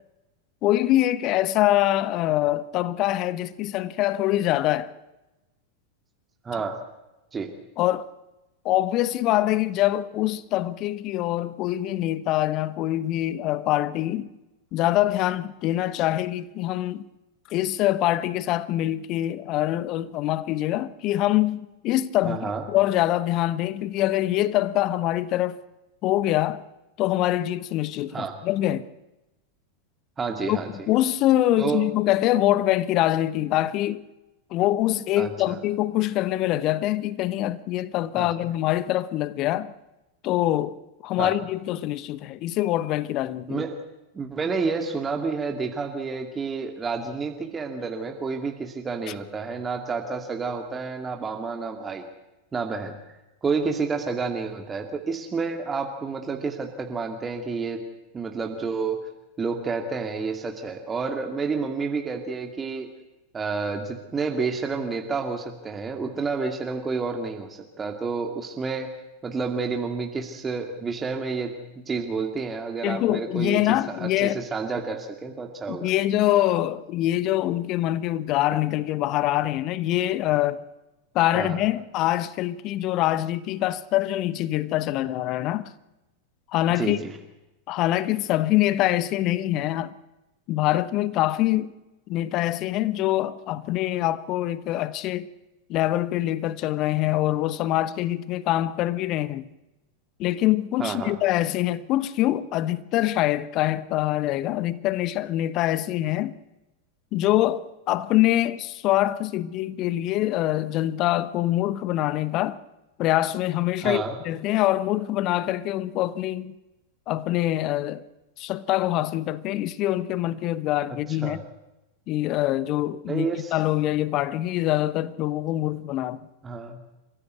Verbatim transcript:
कोई भी एक ऐसा अ, तबका है जिसकी संख्या थोड़ी ज्यादा है। हाँ जी। और ऑब्वियस सी बात है कि जब उस तबके की ओर कोई भी नेता या कोई भी अ, पार्टी ज्यादा ध्यान देना चाहेगी कि हम इस पार्टी के साथ मिलके अ, अ, माफ कीजिएगा कि हम इस हाँ तबके की हाँ। ओर ज्यादा ध्यान दें, क्योंकि अगर ये तबका हमारी तरफ हो गया तो हमारी जीत सुनिश्चित है। समझ हाँ। गए? हाँ जी तो हाँ जी। उस तो चीज को कहते हैं वोट बैंक की राजनीति, ताकि वो उस एक अच्छा। तबके को खुश करने में लग जाते हैं कि कहीं अ- ये तबका अगर हाँ हमारी तरफ लग गया तो हमारी जीत हाँ। तो सुनिश्चित है। इसे वोट बैंक की राजनीति मैं कहते मैंने ये सुना भी है, देखा भी है कि राजनीति के अंदर में कोई भी किसी का नहीं होता है, ना चाचा सगा होता है, ना मामा, ना भाई, ना बहन, कोई किसी का सगा नहीं होता है। तो इसमें आप मतलब किस हद तक मानते हैं कि ये मतलब जो लोग कहते हैं ये सच है? और मेरी मम्मी भी कहती है कि अ, जितने बेशर्म नेता हो सकते हैं उतना बेशर्म कोई और नहीं हो सकता। तो उसमें मतलब मेरी मम्मी किस विषय में ये चीज बोलती हैं, अगर हैं। आप मेरे देखो को ये ये ना, चीज ये अच्छे से साझा कर सकें तो अच्छा होगा। ये जो ये जो उनके मन के उद्गार निकल के बाहर आ रहे हैं ना, ये अ, कारण है हाँ आजकल की जो राजनीति का स्तर जो नीचे गिरता चला जा रहा है ना। हालांकि जी जी। हालांकि सभी नेता ऐसे नहीं हैं। भारत में काफी नेता ऐसे हैं जो अपने आप को एक अच्छे लेवल पे लेकर चल रहे हैं और वो समाज के हित में काम कर भी रहे हैं। लेकिन कुछ हाँ नेता हाँ। ऐसे हैं, कुछ क्यों, अधिकतर शायद कहा कहा जाएगा, अधिकतर नेता नेता ऐसे हैं जो अपने स्वार्थ सिद्धि के लिए अ, जनता को मूर्ख बनाने का प्रयास में हमेशा ही हाँ रहते हैं, और मूर्ख बना करके उनको अपनी अपने अ, सत्ता को हासिल करते हैं। इसलिए उनके मन के उद्गार यही अच्छा। है कि अ, जो ये नहीं ये नेता स- लोग या ये पार्टी है, ये ज्यादातर लोगों को मूर्ख बना रहे हैं। हाँ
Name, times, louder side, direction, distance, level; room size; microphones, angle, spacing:
voice 1, 0.6-4.9 7.8-8.1 8.6-14.3 14.7-17.0 17.5-22.4 22.7-25.6 26.0-26.6 27.0-28.9 30.5-30.6 30.9-34.0 34.5-39.7 40.2-40.8 41.0-43.6 72.8-74.4 75.7-80.6 81.1-85.7 86.5-87.0 87.7-89.9 90.5-91.7 92.1-95.3 95.7-99.5 100.2-106.4 107.1-112.6 113.0-116.5 117.1-118.0 118.4-121.4 122.1-126.2, left 14 dB, 40° left, 0.9 m, -24 dB
voice 2, 6.4-6.8 7.3-7.5 22.2-22.6 28.1-28.4 30.2-30.7 31.6-31.8 35.2-35.6 38.2-38.4 41.2-41.4 43.5-43.8 44.1-52.1 52.5-53.0 53.4-57.8 58.1-59.1 59.4-62.9 63.3-68.9 69.2-71.6 71.9-75.9 81.3-81.6 86.8-87.1 100.8-101.1 113.8-114.2 120.9-121.4 123.1-123.5 126.4-126.8, right 4 dB, 15° right, 2.2 m, -29 dB
29.0 x 16.0 x 8.2 m
figure-of-eight pair, 90°, 0 cm